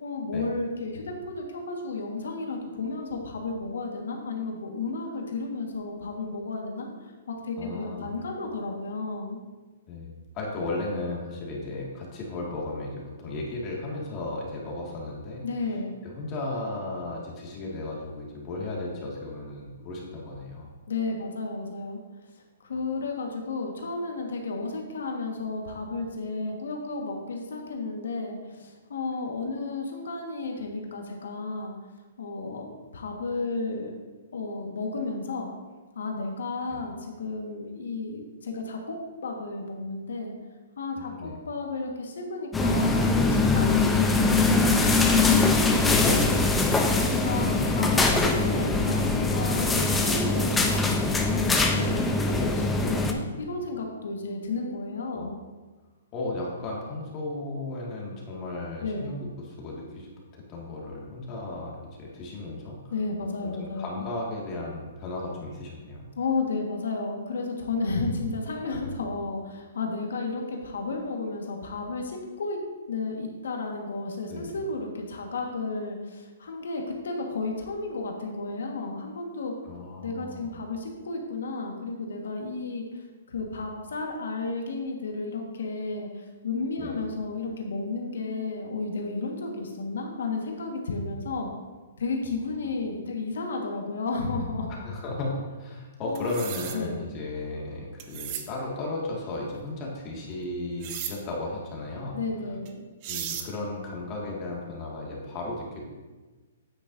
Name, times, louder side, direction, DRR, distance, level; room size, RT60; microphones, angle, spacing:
voice 1, 0.0-6.9 7.3-9.4 15.4-16.0 20.9-22.0 22.6-31.7 32.2-33.9 34.3-35.5 35.9-38.9 39.2-40.3 40.8-44.7 45.0-45.6 45.8-46.3 47.1-55.4 58.8-59.1 62.9-64.0 66.1-72.6 72.9-79.5 80.0-91.5 92.0-94.7 96.0-96.3 96.7-97.0 102.1-102.8, left 3 dB, 80° left, 1 dB, 1.6 m, -32 dB
voice 2, 7.6-8.1 9.9-15.4 16.0-20.7 36.7-36.8 41.0-41.4 45.6-46.3 55.1-55.3 56.1-62.9 63.4-66.1 69.0-69.1 74.3-74.6 79.7-80.5 86.8-86.9 94.8-102.2 103.1-105.8, left 2 dB, 30° left, -3 dB, 2.1 m, -35 dB
sound 1, 42.5-53.1, left 3 dB, 10° left, 0.6 m, -22 dB
sound 2, 96.1-96.8 98.0-98.5 100.8-101.1 102.6-102.7 103.0-103.5, right 9 dB, 40° right, 0.8 m, -35 dB
9.0 x 8.5 x 2.7 m, 1.3 s
hypercardioid pair, 140°, 0 cm